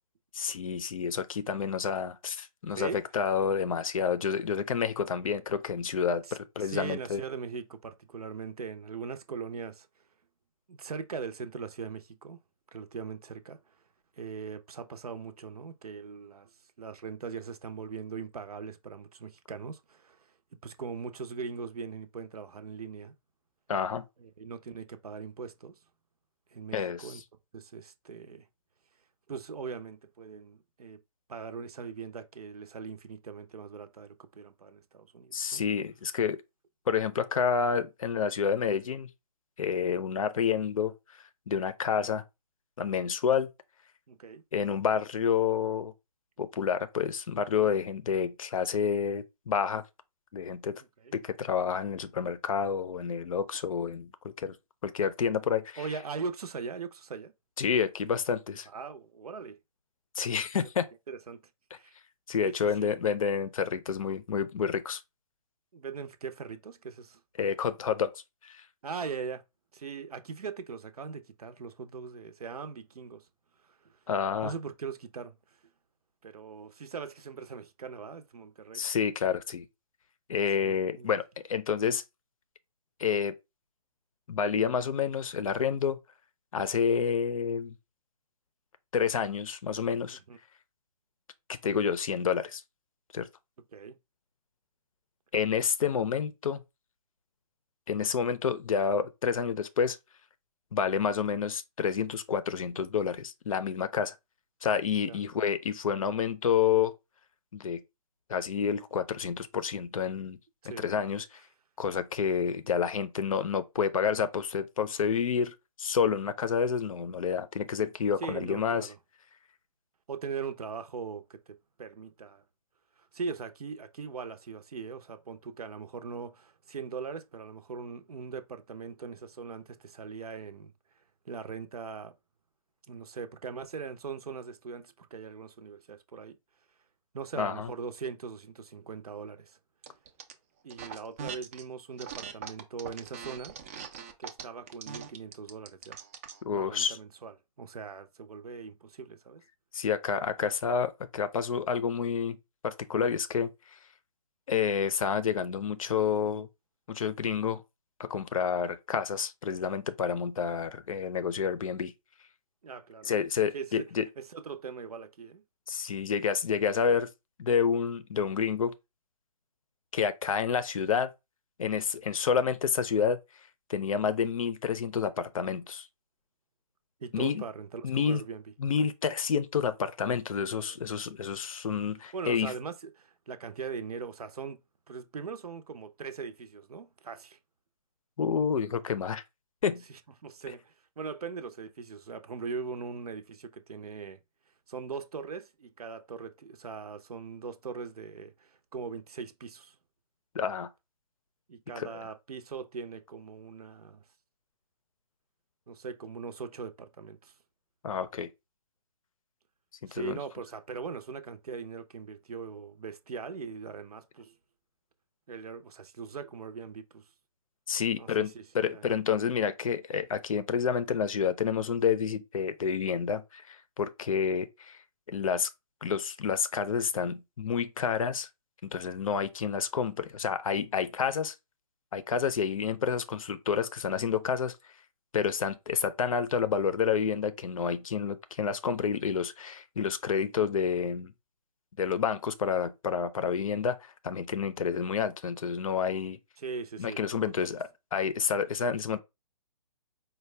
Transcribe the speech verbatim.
Sí, sí, eso aquí también nos ha, nos ha ¿Sí? afectado demasiado. Yo, sé- yo sé que en México también, creo que en ciudad pre- Sí, en la Ciudad precisamente. de México particularmente, en algunas colonias cerca del centro de la Ciudad de México, relativamente cerca, eh, pues ha pasado mucho, ¿no? Que las, las rentas ya se están volviendo impagables para muchos mexicanos. Y pues como muchos gringos vienen y pueden trabajar en línea Ajá, eh, y no tienen que pagar impuestos en México, es, entonces, este, pues obviamente pueden eh, pagar esa vivienda que les sale infinitamente más barata de lo que pudieran pagar en Estados Unidos, ¿no? sí, es que, por ejemplo, acá en la ciudad de Medellín, eh, un arriendo de una casa mensual Ok, en un barrio popular, pues un barrio de gente de clase baja, de gente ok. de que trabaja en el supermercado o en el Oxxo o en cualquier, cualquier tienda por ahí. Oye, ¿hay Oxxos allá? ¿Hay Oxxos allá? Sí, aquí bastantes. Ah, órale, Sí, qué interesante. sí, de Sí, hecho sí, sí. venden, venden perritos muy, muy, muy ricos. ¿Venden qué ferritos? ¿Qué es eso? Eh, hot, hot dogs. Ah, ya, ya. Sí, aquí fíjate que los acaban de quitar, los hot dogs de, se llaman vikingos. No sé Ah, por qué los quitaron, pero sí sabes que es empresa mexicana, ¿va? Es de Monterrey. sí, claro, sí. Sí, Eh, y bueno, e- entonces, eh, valía más o menos el arriendo hace tres años, más o menos, ujú, que te digo yo, cien dólares, ¿cierto? ok, En este momento, en este momento, ya tres años después, vale más o menos trescientos cuatrocientos dólares la misma casa. O sea, y, y ya. fue, y fue un aumento de casi el cuatrocientos por ciento en, en Sí, tres años, cosa que ya la gente no, no puede pagar. O sea, para usted, para usted vivir solo en una casa de esas, no, no le da. Tiene que ser que viva con sí, alguien no, más. claro. O tener un trabajo que te permita. Sí, o sea, aquí, aquí igual ha sido así, ¿eh? O sea, pon tú que a lo mejor no cien dólares, pero a lo mejor un, un departamento en esa zona antes te salía en la renta, no sé, porque además eran, son zonas de estudiantes porque hay algunas universidades por ahí. No sé, a lo Ajá. mejor doscientos doscientos cincuenta dólares. Y la otra vez vimos un departamento en esa zona que estaba como en mil quinientos dólares ya, la renta Ush. mensual. O sea, se vuelve imposible, ¿sabes? Sí, acá, acá está, acá pasó algo muy particular y es que eh, estaba llegando mucho, mucho gringo a comprar casas precisamente para montar eh, el negocio de Airbnb. Ah, claro. Se, Sí, se, ese, lle- lle- ese es otro tema igual aquí, ¿eh? sí, llegué a, llegué a saber de un, de un gringo que acá en la ciudad, en, es- en solamente esta ciudad, tenía más de mil trescientos apartamentos. Y todos Mil, para rentarlos como mil, Airbnb. mil trescientos apartamentos. Esos, Sí. esos, esos son Bueno, o sea, edificios. además la cantidad de dinero, o sea, son, pues primero son como tres edificios, ¿no? Fácil. Uy, yo creo que más. Sí, no sé. Bueno, depende de los edificios. O sea, por ejemplo, yo vivo en un edificio que tiene, son dos torres y cada torre, ti- o sea, son dos torres de como veintiséis pisos. Ah, Y ca- cada piso tiene como unas, no sé, como unos ocho departamentos. ah, ok. Sí, Sí, no, entonces, pues, o sea, pero bueno, es una cantidad de dinero que invirtió bestial y además, pues, el, Air- o sea, si lo usa como Airbnb, pues, sí, no, pero, sí, en- sí, sí, pero, pero ya. entonces mira que eh, aquí precisamente en la ciudad tenemos un déficit de, de vivienda porque las, los, las casas están muy caras, entonces no hay quien las compre. O sea, hay, hay casas, hay casas y hay empresas constructoras que están haciendo casas, pero están, está tan alto el valor de la vivienda que no hay quien, lo- quien las compre y, y los, y los créditos de, de los bancos para, para, para vivienda también tienen intereses muy altos, entonces no hay, Sí, sí, no hay quien sí. los compre. Entonces, Es, ahí está, esa- en ese momento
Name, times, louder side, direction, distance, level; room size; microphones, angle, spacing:
voice 1, 0.3-7.2 23.7-24.0 26.7-27.1 35.3-36.4 36.9-39.1 39.6-40.9 41.5-42.2 42.8-43.5 44.5-45.9 46.4-49.8 50.3-50.8 51.1-54.6 54.8-55.8 57.6-58.7 60.2-60.9 62.3-65.0 67.4-68.1 68.4-68.6 74.1-74.5 78.7-79.7 80.3-82.0 83.0-83.3 84.3-86.0 86.5-87.7 88.9-90.2 91.5-92.6 93.1-93.3 95.3-96.6 97.9-100.0 100.7-104.1 104.6-106.9 107.5-107.8 108.3-110.4 110.8-111.3 111.8-118.9 137.4-137.7 146.4-147.0 149.7-152.4 152.6-153.8 154.5-156.5 156.9-157.6 158.0-161.9 163.0-164.1 165.7-167.1 167.4-168.7 169.9-171.1 171.6-173.2 173.7-175.9 177.1-177.4 177.8-178.2 178.6-182.5 188.2-189.2 189.6-189.8 200.3-200.7 201.8-201.9 207.8-208.3 209.9-210.2 217.7-224.8 225.1-225.5 225.8-228.3 228.6-231.4 231.9-234.6 235.1-241.1 241.8-246.2 246.8-249.0, left 7 dB, 60° left, 0.5 m, -29 dB
voice 2, 6.2-9.9 10.7-12.4 12.7-13.7 14.2-16.5 16.8-20.3 20.6-23.1 24.2-25.7 26.5-27.2 27.5-28.5 29.3-31.0 31.3-35.6 44.1-44.4 51.0-51.1 55.8-57.3 58.7-59.6 60.5-60.7 61.1-61.4 61.8-61.9 62.4-62.5 62.8-62.9 65.7-67.2 68.8-69.4 69.7-73.3 73.7-74.0 74.4-75.6 76.2-78.8 80.6-81.2 90.3-90.4 93.7-94.0 105.1-105.2 110.6-110.9 118.2-119.0 120.1-122.4 123.0-130.7 131.3-132.1 132.9-136.4 137.1-139.6 140.6-143.6 144.2-146.0 146.5-149.4 162.6-163.1 163.5-163.8 164.2-165.4 177.0-178.4 180.4-180.8 182.1-184.6 184.9-187.4 189.9-194.2 194.7-199.8 201.5-204.0 205.7-207.3 209.9-214.3 215.3-217.0 218.0-218.9 231.1-231.2 246.4-247.5, right 5 dB, 70° right, 0.6 m, -40 dB
sound 1, 139.8-140.3 140.7-141.6 142.0-146.4, right 7 dB, 20° right, 0.4 m, -41 dB
4.5 x 2.2 x 3.3 m
hypercardioid pair, 145°, 20 cm